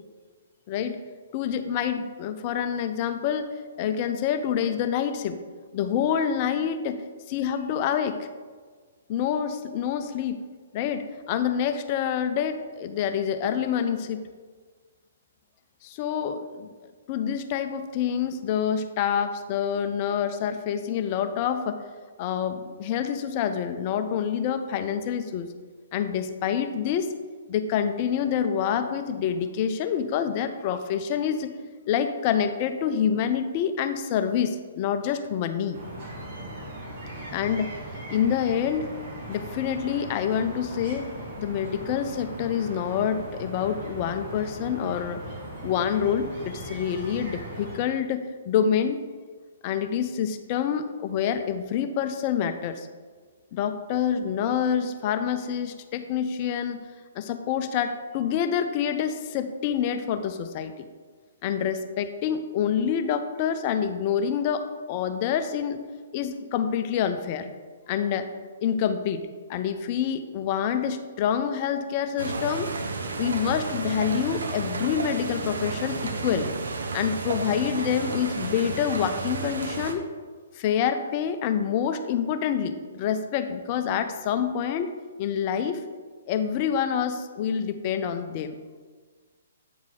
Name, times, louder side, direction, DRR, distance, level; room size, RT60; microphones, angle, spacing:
voice 1, 0.7-1.0 1.3-3.5 3.8-5.4 5.7-7.0 7.3-8.3 9.1-10.4 10.7-14.2 15.8-16.7 17.1-21.8 22.2-25.5 25.9-27.1 27.5-31.5 31.9-35.8 37.3-37.7 38.1-38.9 39.3-41.1 41.4-45.2 45.6-49.0 49.6-52.9 53.5-56.8 57.1-60.9 61.4-65.8 66.1-67.5 67.9-68.3 68.6-69.2 69.5-72.7 73.2-76.5 76.9-80.1 80.5-85.8 86.3-88.6, left 8 dB, 40° left, 9 dB, 0.5 m, -27 dB
sound 1, 35.7-47.8, right 1 dB, 50° right, 1.8 m, -39 dB
sound 2, 72.2-79.9, right 3 dB, 75° right, 0.8 m, -32 dB
8.5 x 4.7 x 3.8 m, 1.5 s
figure-of-eight pair, 130°, 0 cm